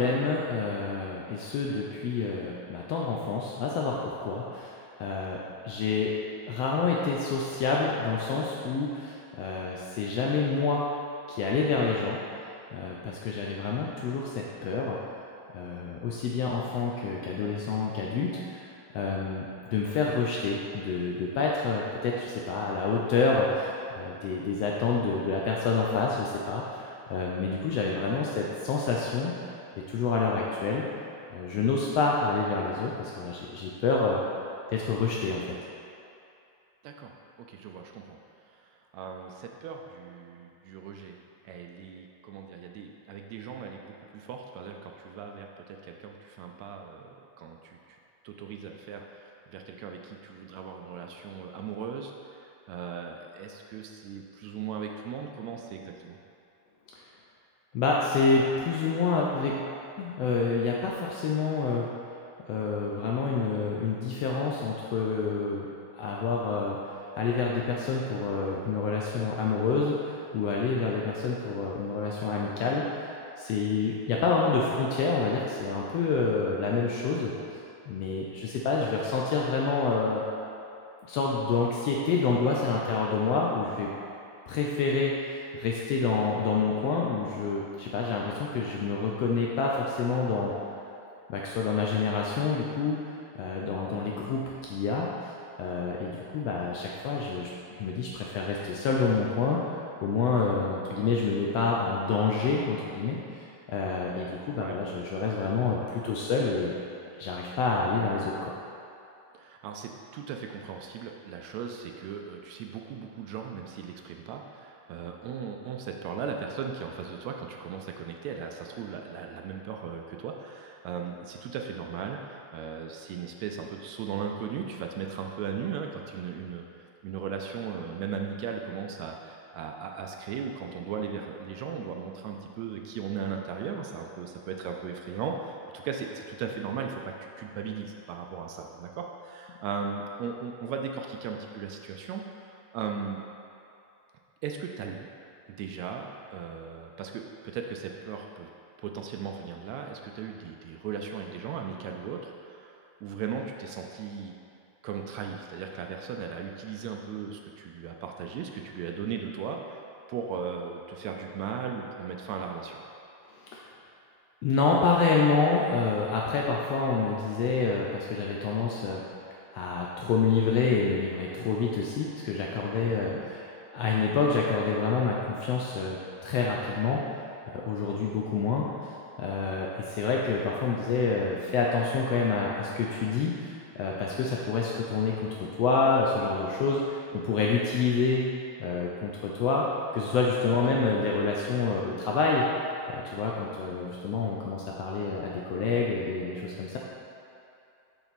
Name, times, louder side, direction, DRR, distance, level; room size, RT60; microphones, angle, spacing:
voice 1, 0.0-6.1 6.5-10.8 11.3-12.2 12.7-15.0 15.5-18.7 18.9-29.3 29.9-30.8 31.3-34.2 34.7-35.5 57.7-59.6 60.0-61.9 62.5-65.7 65.9-66.8 67.2-73.1 73.4-77.3 77.9-80.2 81.1-83.9 84.5-90.5 91.3-106.7 107.2-108.5 163.3-163.6 164.4-169.0 169.5-177.0 177.5-178.9 179.2-188.3 188.6-189.6 189.9-192.5 192.9-196.8, left 4 dB, 80° left, -2 dB, 1.5 m, -28 dB
voice 2, 28.0-28.4 36.8-38.2 38.6-41.2 41.5-48.0 48.2-56.2 104.6-104.8 109.3-143.2 144.4-145.1 145.6-148.5 148.8-154.3 154.8-159.8 160.1-162.8 172.8-173.2, right 7 dB, 80° right, 3 dB, 1.7 m, -37 dB
6.9 x 6.0 x 4.1 m, 2.6 s
omnidirectional pair, 3.3 m